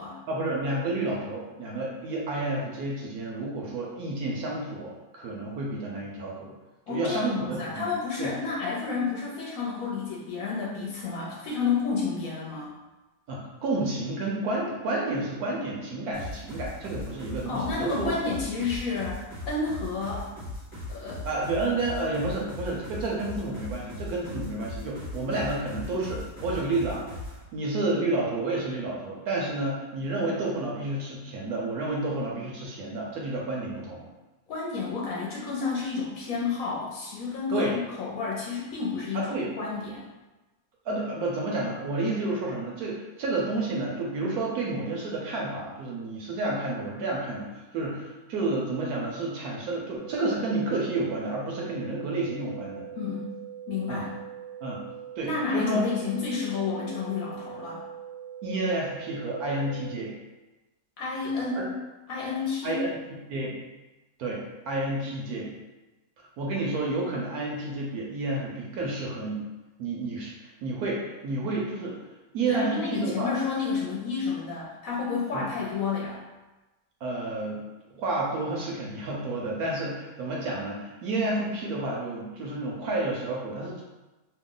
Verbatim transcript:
啊，不是，两个绿老头，两个 E I N F J 之间，如果说意见相左，可能会比较难以调和。就哦，要相处的，这个样子啊，他们不是，对，那 F 人不是非常能够理解别人的彼此吗？非常能共情别人吗？啊，共情跟观观点是观点，情感是情感，这个不是一个东哦，西。那这个观点其实是 N 和啊，对，N 跟呃也不是不是跟这个跟字母没关系，这跟字母没关系。就我们两个可能都是，我举个例子啊，你是绿老头，我也是绿老头，但是呢，你认为豆腐脑必须吃甜的，我认为豆腐脑必须吃咸的，这就叫观点不同。观点，我感觉这更像是一种偏好，其实跟个人对，口味儿其实并不是一种啊对，观点。啊，对，不怎么讲呢？我的意思就是说什么呢？这这个东西呢，就比如说对某件事的看法，就是你是这样看的，我是这样看的，就是就是怎么讲呢？是产生就这个是跟你个体有关的，而不是跟你人格类型有关的。嗯，明啊，白。嗯，对，那哪一种类就是说 型最适合我们这种绿老头儿了 E N F P 和 I N T J，？I N I N T。INTJ，对，I N T J，我跟你说，有可能 I N T J 比 E N F P 更适合你，你你是你会你会就是 咱们那 E N F P 个前面的话。说那个什么一什么的，他会不会话太多了呀？呃，话多是肯定要多的，但是怎么讲呢？E N F P 的话就就是那种快乐小狗，它是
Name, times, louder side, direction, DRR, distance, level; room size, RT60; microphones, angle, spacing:
voice 1, 0.3-6.5 6.9-7.9 8.2-8.3 13.3-18.1 21.2-27.0 27.5-34.0 37.5-37.7 39.1-39.5 40.8-52.8 53.9-54.0 54.6-54.8 55.2-55.8 58.4-60.2 61.5-61.6 62.6-62.9 63.3-63.5 64.2-65.5 66.4-69.5 69.8-72.0 72.3-73.3 75.3-75.5 77.0-77.7 77.9-83.8, right 2 dB, 70° right, -2 dB, 1.0 m, -30 dB
voice 2, 6.9-12.7 17.5-20.3 20.9-21.2 34.5-40.0 52.9-53.4 53.7-54.1 55.2-57.8 61.0-61.7 62.1-62.9 72.5-76.2, left 5 dB, 65° left, -4 dB, 1.0 m, -30 dB
sound 1, 16.1-27.4, left 1 dB, 25° left, 0.9 m, -38 dB
sound 2, 49.9-60.0, right 9 dB, 90° right, 1.2 m, -42 dB
2.9 x 2.2 x 3.7 m, 1.1 s
omnidirectional pair, 1.8 m